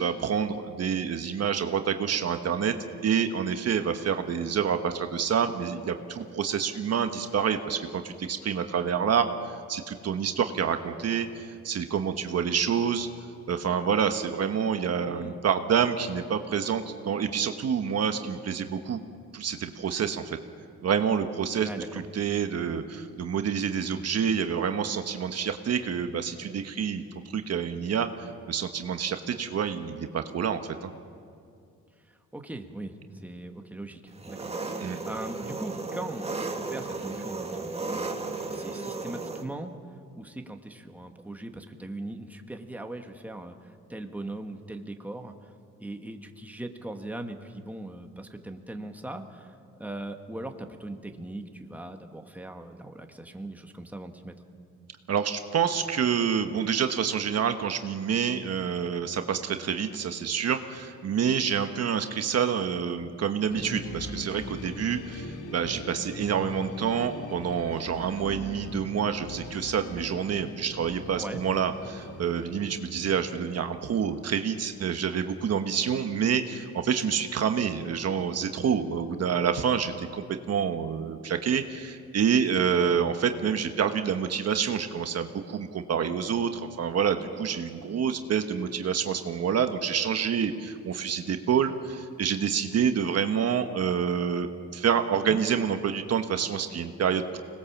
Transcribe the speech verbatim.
va prendre des images à droite à gauche sur internet et en effet, elle va faire des œuvres à partir de ça, mais il y a tout le process humain disparaît parce que quand tu t'exprimes à travers l'art, c'est toute ton histoire qui est racontée, c'est comment tu vois les choses, enfin voilà, c'est vraiment il y a une part d'âme qui n'est pas présente dans et puis surtout, moi, ce qui me plaisait beaucoup, c'était le process, en fait. Vraiment le process Ouais, de d'accord. sculpter, de de modéliser des objets, il y avait vraiment ce sentiment de fierté que, bah, si tu décris ton truc à une I A, le sentiment de fierté, tu vois, il est pas trop là, en fait, hein. OK, oui, c'est OK, logique, d'accord. Mmh. Hem, du coup, quand tu perds cette notion de c'est systématiquement ou c'est quand tu es sur un projet parce que tu as eu une i une super idée: «Ah ouais, je vais faire, heu, tel bonhomme ou tel décor» et et tu t'y jettes corps et âme et puis bon, heu, parce que tu aimes tellement ça? Heu, ou alors tu as plutôt une technique, tu vas d'abord faire, heu, de la relaxation, des choses comme ça avant de t'y mettre? Alors je pense que, bon déjà de façon générale quand je m'y mets, heu, ça passe très, très vite, ça c'est sûr, mais j'ai un peu inscrit ça, heu, comme une habitude parce que c'est vrai qu'au début, bah, j'y passais énormément de temps. Pendant genre un mois et demi, deux mois, je faisais que ça de mes journées, en plus je travaillais pas à ce Ouais, moment-là. Heu, limite je me disais: «Ah je vais devenir un pro très vite», heu, j'avais beaucoup d'ambition, mais en fait je me suis cramé, j'en faisais trop. Au bout d'un à la fin, j'étais complètement, heu, claqué et heu, en fait, même j'ai perdu de la motivation. J'ai commencé à beaucoup me comparer aux autres. Enfin voilà, du coup, j'ai eu une grosse baisse de motivation à ce moment-là. Donc j'ai changé mon fusil d'épaule et j'ai décidé de vraiment, heu, faire organiser mon emploi du temps de façon à ce qu'il y ait une période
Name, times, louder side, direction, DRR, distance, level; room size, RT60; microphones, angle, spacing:
voice 1, 0.0-2.7 3.0-13.1 13.5-19.0 19.3-20.4 20.8-30.9 34.8-35.0 55.1-97.4, right 7 dB, 55° right, 7 dB, 1.3 m, -28 dB
voice 2, 15.0-15.4 21.6-22.0 32.3-38.2 38.5-39.7 40.2-45.5 45.8-54.3 71.2-71.4 95.1-95.4, right 1 dB, 5° right, 4 dB, 1.8 m, -40 dB
Engine, 34.2-39.4, right 3 dB, 20° right, 2.0 m, -34 dB
Soul Beat, 63.5-73.4, left 1 dB, 75° left, 3.5 m, -41 dB
25.0 x 19.5 x 7.3 m, 2.3 s
cardioid pair, 90°, 30 cm